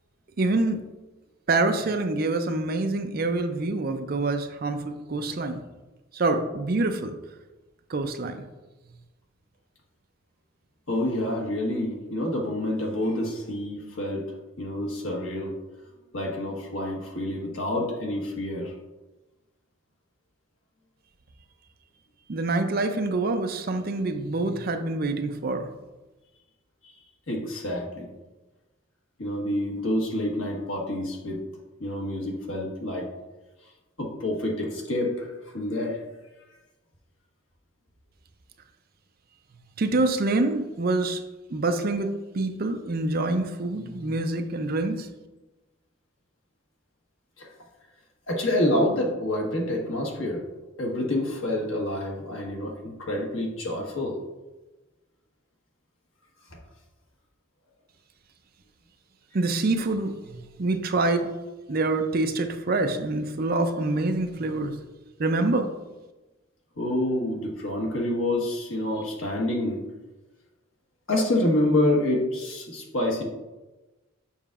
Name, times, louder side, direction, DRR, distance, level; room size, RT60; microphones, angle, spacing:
voice 1, 0.4-0.8 1.5-5.6 6.1-7.1 7.9-8.4 22.3-25.7 39.8-41.2 41.5-45.1 59.3-61.3 61.7-64.8 65.2-65.7, right 2 dB, 45° right, 7 dB, 0.5 m, -26 dB
voice 2, 10.9-14.2 14.6-15.5 16.1-18.7 27.3-28.1 29.2-31.4 31.8-33.1 34.0-36.0 47.4-47.5 48.3-50.4 50.8-54.2 66.8-69.8 71.1-73.2, left 1 dB, 85° left, -1 dB, 1.4 m, -27 dB
7.1 x 5.6 x 2.4 m, 1.1 s
head